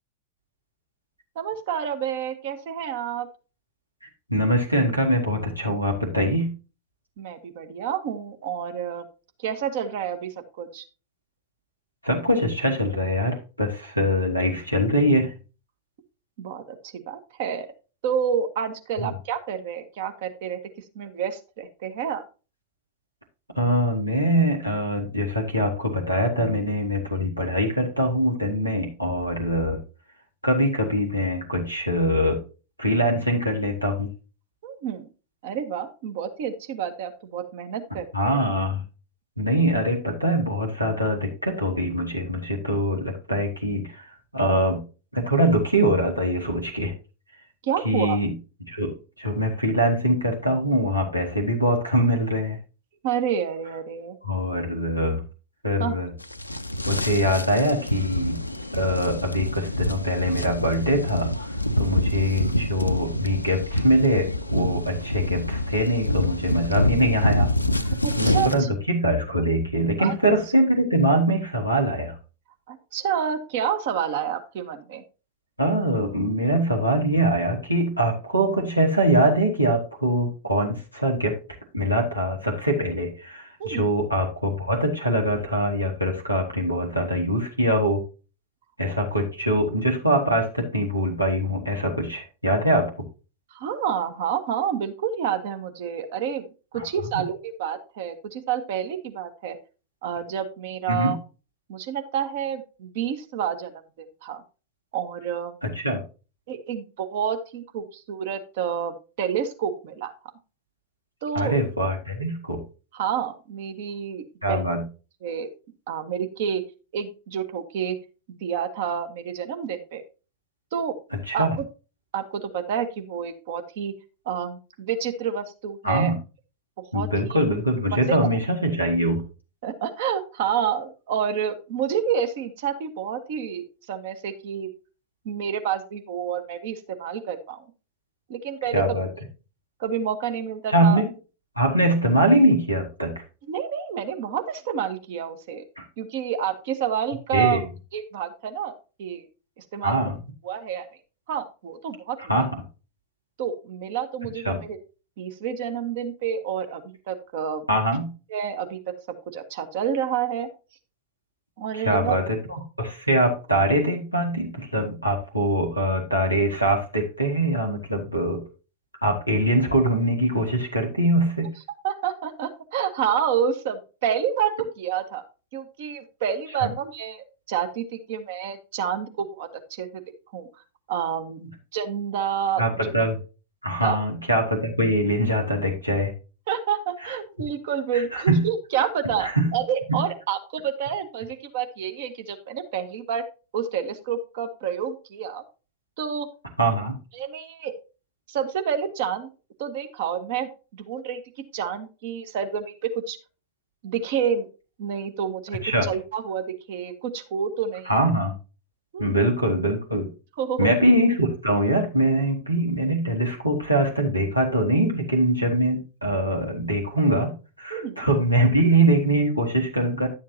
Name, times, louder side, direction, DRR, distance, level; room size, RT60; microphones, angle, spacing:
voice 1, 1.3-3.3 7.2-9.0 9.4-10.8 16.4-16.6 16.9-17.7 18.0-20.6 20.9-22.2 34.6-35.0 35.4-38.4 47.6-48.2 53.0-54.2 55.8-56.0 68.0-68.7 70.0-70.1 72.7-75.0 83.6-83.8 93.5-99.6 100.0-101.2 101.7-103.7 104.2-104.4 104.9-105.6 106.5-110.1 111.2-111.5 112.9-114.7 115.2-115.5 115.9-116.6 116.9-118.0 118.3-120.0 120.7-120.9 121.3-121.6 122.1-123.9 124.3-126.1 126.9-127.1 128.1-128.2 129.6-134.7 135.2-137.6 138.3-138.7 139.8-141.0 143.5-145.6 146.0-147.6 147.9-148.7 149.0-149.2 149.7-150.0 150.4-150.9 151.3-152.5 153.4-154.8 155.2-157.6 158.3-158.8 159.3-160.5 161.6-162.2 171.8-175.2 175.5-179.9 180.3-180.5 180.9-181.4 181.7-182.9 183.8-184.0 186.5-193.2 193.5-195.4 196.0-196.3 197.1-197.7 198.3-199.3 199.6-200.5 200.8-201.2 201.5-203.2 203.8-204.5 204.8-207.9 208.9-209.2 210.4-210.8 217.7-218.1, right 8 dB, 55° right, 8 dB, 1.2 m, -28 dB
voice 2, 4.3-6.5 12.0-15.3 19.0-19.1 23.6-29.8 30.4-32.4 32.8-34.1 38.1-38.8 39.4-44.1 44.3-44.8 45.1-46.9 47.8-48.3 48.7-52.6 54.2-55.2 55.6-56.1 56.9-58.4 58.7-61.3 61.8-67.5 68.2-72.1 75.6-81.4 81.7-88.0 88.8-92.9 96.7-96.9 100.9-101.2 105.6-106.0 111.3-112.6 114.4-114.9 121.3-121.6 125.8-126.2 126.9-129.2 138.7-139.1 140.7-141.1 141.6-143.2 145.8-145.9 147.3-147.6 149.8-150.2 152.3-152.5 154.4-154.6 157.7-158.1 161.7-168.4 169.0-171.5 176.6-176.7 182.6-183.2 183.6-186.1 187.1-187.2 187.9-188.5 189.2-189.5 189.9-190.0 196.6-197.0 205.6-205.9 207.9-208.4 209.0-210.1 210.6-220.1, right 1 dB, 90° right, 1 dB, 1.9 m, -23 dB
sound 1, 56.2-68.6, left 1 dB, 85° left, 0.5 m, -26 dB
11.0 x 7.3 x 2.8 m, 0.32 s
figure-of-eight pair, 90°, 0 cm